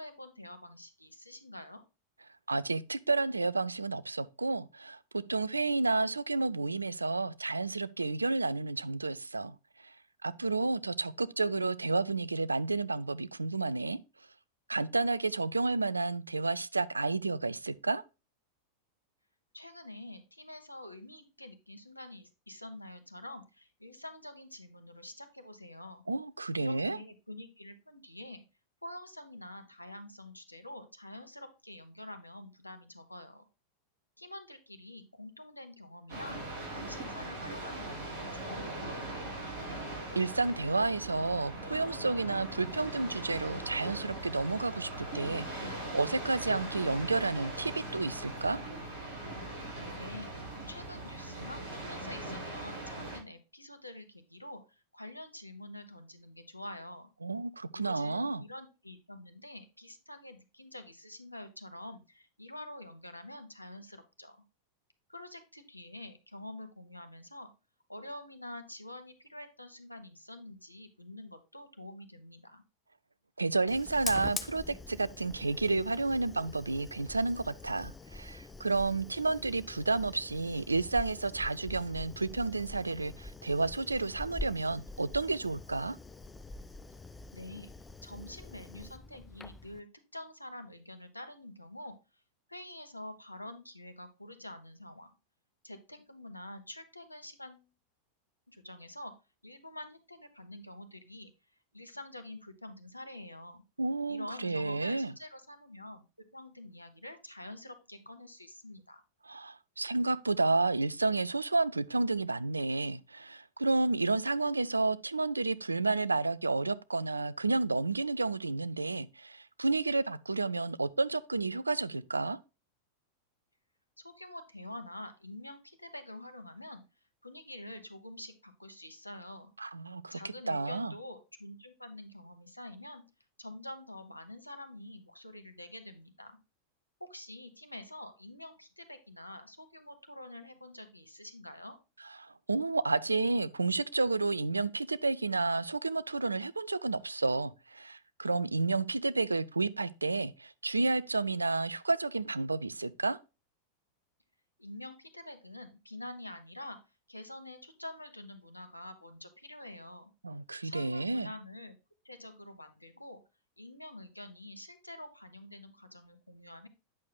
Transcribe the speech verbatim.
해본 대화 방식이 있으신가요? 아직 특별한 대화 방식은 없었고, 보통 회의나 소규모 모임에서 자연스럽게 의견을 나누는 정도였어. 앞으로 더 적극적으로 대화 분위기를 만드는 방법이 궁금하네. 간단하게 적용할 만한 대화 시작 아이디어가 있을까? 최근에 팀에서 의미 있게 느낀 순간이 있- 있었나요?처럼 일상적인 질문으로 시작해 보세요. 어, 그래? 이렇게 분위기를 푼 뒤에 포용성이나 다양성 주제로 자연스럽게 연결하면 부담이 적어요. 팀원들끼리 공통된 경험이나 관심사를 공유하는 것도 좋아요. 일상 대화에서 포용성이나 불평등 주제로 자연스럽게 넘어가고 싶을 때 어색하지 않게 연결하는 팁이 또 있을까? 최근 뉴스나 에스엔에스에서 화제된 에피소드를 계기로 관련 질문을 던지는 게 좋아요. 어, 요즘 그렇구나. 이런 일이 있었는데 비슷하게 느낀 적 있으신가요?처럼 일화로 연결하면 자연스럽죠. 프로젝트 뒤에 경험을 공유하면서 어려움이나 지원이 필요했던 순간이 있었는지 묻는 것도 도움이 됩니다. 계절 행사나 프로젝트 같은 계기를 활용하는 방법이 괜찮은 것 같아. 그럼 팀원들이 부담 없이 일상에서 자주 겪는 불평등 사례를 대화 소재로 삼으려면 어떤 게 좋을까? 네, 점심 메뉴 선택이 늘 특정 사람 의견을 따르는 경우, 회의에서 발언 기회가 고르지 않은 상황, 재택근무나 출퇴근 시간 조정에서 일부만 혜택을 받는 경우들이 일상적인 불평등 사례예요. 오, 이런 경험을 그래. 소재로 삼으면 불평등 이야기를 자연스럽게 꺼낼 수 있습니다. 생각보다 일상에 소소한 불평등이 많네. 그럼 이런 상황에서 팀원들이 불만을 말하기 어렵거나 그냥 넘기는 경우도 있는데 분위기를 바꾸려면 어떤 접근이 효과적일까? 소규모 대화나 익명 피드백을 활용하면 분위기를 조금씩 바꿀 수 있어요. 아, 작은 그렇겠다. 의견도 존중받는 경험이 쌓이면 점점 더 많은 사람이 목소리를 내게 됩니다. 혹시 팀에서 익명 피드백이나 소규모 토론을 해본 적이 있으신가요? 어, 아직 공식적으로 익명 피드백이나 소규모 토론을 해본 적은 없어. 그럼 익명 피드백을 도입할 때 주의할 점이나 효과적인 방법이 있을까? 익명 피드백은 비난이 아니라 개선에 초점을 두는 문화가 먼저 필요해요. 어, 설문 그래. 문항을 구체적으로 만들고 익명 의견이 실제로 반영되는 과정을 공유하면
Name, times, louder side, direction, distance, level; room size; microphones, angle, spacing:
voice 1, 0.0-1.8 19.5-26.0 26.6-28.4 28.8-33.4 34.2-36.4 36.7-39.5 50.0-50.3 50.7-57.1 57.7-64.4 65.1-67.5 67.9-72.6 87.3-87.7 88.0-92.0 92.5-95.1 95.6-97.7 98.5-99.1 99.4-101.3 101.7-103.6 104.1-106.0 106.3-109.0 124.0-126.8 127.2-129.5 130.1-133.0 133.4-136.4 137.0-141.8 154.6-156.8 157.1-160.1 160.6-161.7 162.0-163.2 163.6-166.7, left 1 dB, 85° left, 0.9 m, -47 dB
voice 2, 2.5-9.9 10.2-14.0 14.7-18.0 26.1-27.0 40.2-48.6 57.2-58.4 73.4-86.0 103.8-105.1 109.3-122.4 129.6-130.2 130.5-130.9 142.2-153.2 160.2-161.3, right 3 dB, 80° right, 0.3 m, -31 dB
sound 1, 36.1-53.2, right 1 dB, 50° right, 3.8 m, -40 dB
Fire, 73.7-89.8, left 3 dB, 15° left, 0.4 m, -45 dB
8.3 x 6.4 x 2.2 m
figure-of-eight pair, 90°, 0 cm